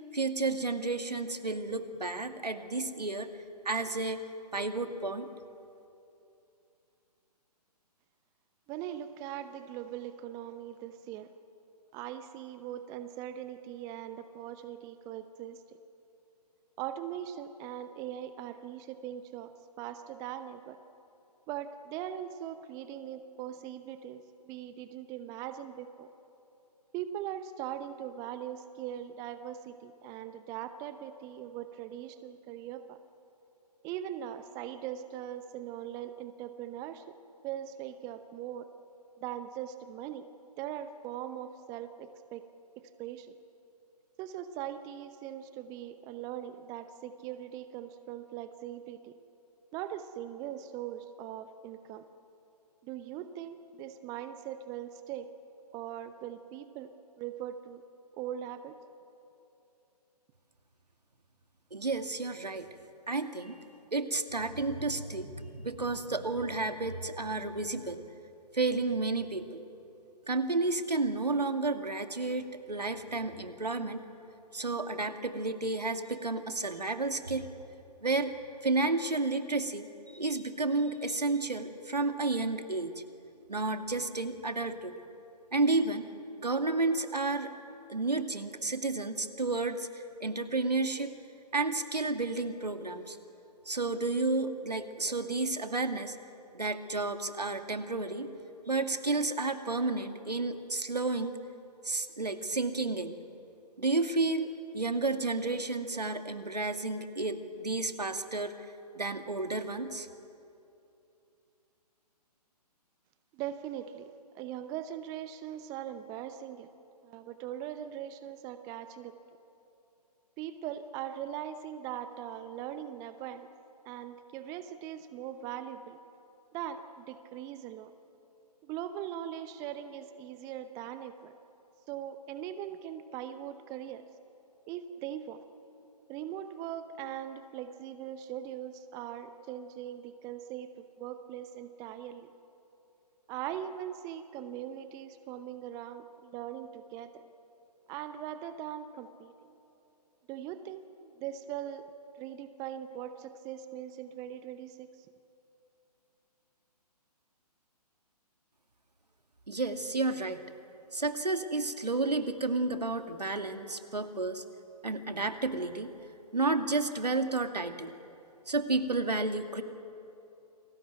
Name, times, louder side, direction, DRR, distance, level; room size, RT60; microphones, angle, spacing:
voice 1, 0.1-3.3 3.6-4.2 4.5-5.3 61.7-62.7 63.1-63.6 63.9-68.0 68.5-69.6 70.3-74.0 74.5-77.5 78.0-78.3 78.6-79.9 80.1-83.0 83.5-84.9 85.5-86.1 86.4-87.5 87.9-91.1 91.5-93.2 93.7-96.2 96.5-98.3 98.7-101.4 101.8-103.1 103.8-108.5 109.0-110.1 159.5-160.4 160.9-164.4 164.8-165.9 166.3-167.9 168.5-169.6, right 3 dB, 75° right, 7 dB, 2.4 m, -31 dB
voice 2, 8.7-11.3 11.9-15.8 16.8-19.5 19.8-20.8 21.5-26.1 26.9-33.0 33.8-37.0 37.4-38.7 39.2-40.3 40.6-42.4 42.8-43.3 44.2-49.1 49.7-52.0 52.8-55.3 55.7-57.8 58.1-58.8 113.3-116.7 117.0-119.2 120.4-123.5 123.8-126.0 126.5-127.9 128.6-131.3 131.9-134.0 134.7-135.4 136.1-142.3 143.3-147.2 147.9-149.3 150.3-151.9 152.2-154.9, right 10 dB, 15° right, 11 dB, 0.8 m, -40 dB
29.0 x 21.5 x 9.4 m, 2.8 s
figure-of-eight pair, 130°, 21 cm